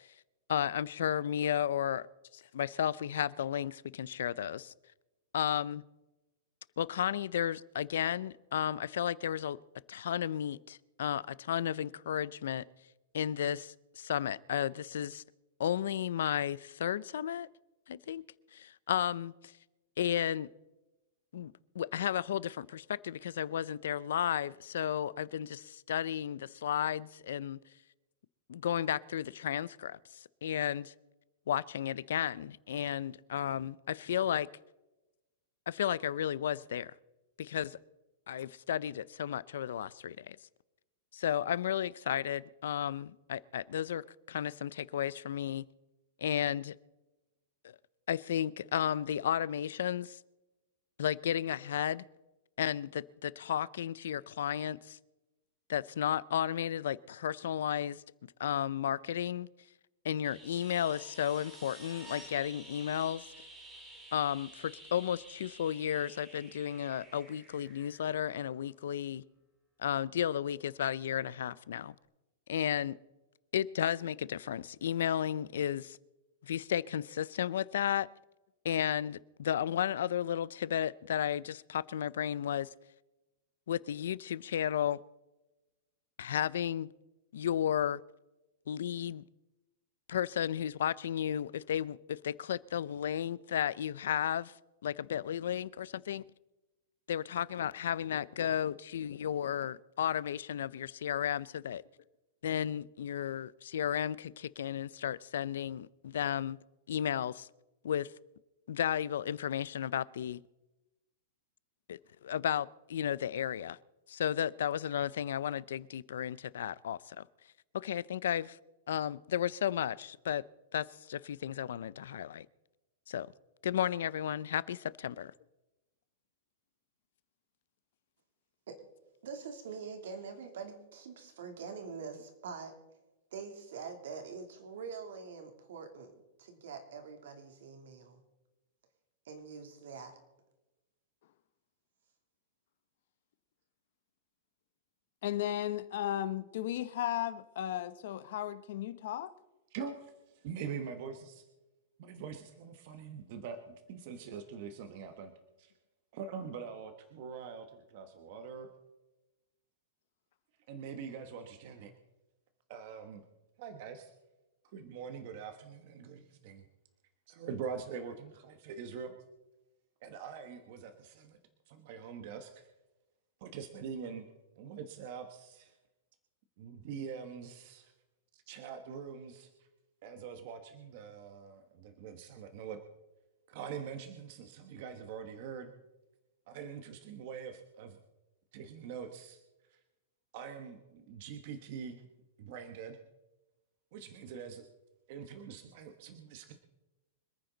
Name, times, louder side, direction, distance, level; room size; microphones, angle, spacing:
voice 1, 0.5-2.1 2.5-4.7 5.3-5.8 6.8-9.6 9.9-12.6 13.1-15.2 15.6-17.5 17.9-18.2 18.5-19.5 20.0-20.5 21.3-27.6 28.5-30.9 31.5-34.5 35.7-36.9 37.4-37.8 38.3-40.4 41.1-45.6 46.2-46.7 48.1-50.2 51.0-52.0 52.6-55.0 55.7-58.0 58.4-59.5 60.0-63.3 64.1-69.2 69.8-71.9 72.5-73.0 73.5-76.0 76.4-78.1 78.6-82.7 83.7-85.0 86.2-86.9 87.3-88.0 88.7-89.2 90.1-94.5 94.8-96.2 97.1-101.8 102.4-106.6 106.9-107.5 107.8-108.1 108.7-110.4 111.9-113.8 114.1-117.2 117.7-118.6 118.9-120.4 120.7-122.5 123.1-123.3 123.6-125.3, left 10 dB, 80° left, 0.5 m, -33 dB
sound 1, 60.2-68.9 71.3-71.4, right 2 dB, 15° right, 2.0 m, -52 dB
voice 2, 129.2-132.8 133.3-136.1 136.4-138.2 139.2-140.2, right 5 dB, 70° right, 2.9 m, -44 dB
voice 3, 145.2-149.3, left 12 dB, 55° left, 0.9 m, -35 dB
voice 4, 149.7-151.4 152.0-153.6 153.9-155.3 155.6-155.7 156.1-158.7 160.7-161.9 162.7-163.2 163.6-164.1 164.7-166.7 167.3-169.1 170.0-171.4 171.7-172.7 173.4-174.3 174.6-175.7 176.6-177.9 178.3-179.5 180.0-182.8 183.5-185.7 186.5-188.0 188.5-189.4 189.7-189.8 190.3-192.0 192.4-193.0 193.9-194.6 195.1-196.5, right 6 dB, 40° right, 1.1 m, -44 dB
26.0 x 9.6 x 3.9 m
supercardioid pair, 175°, 0 cm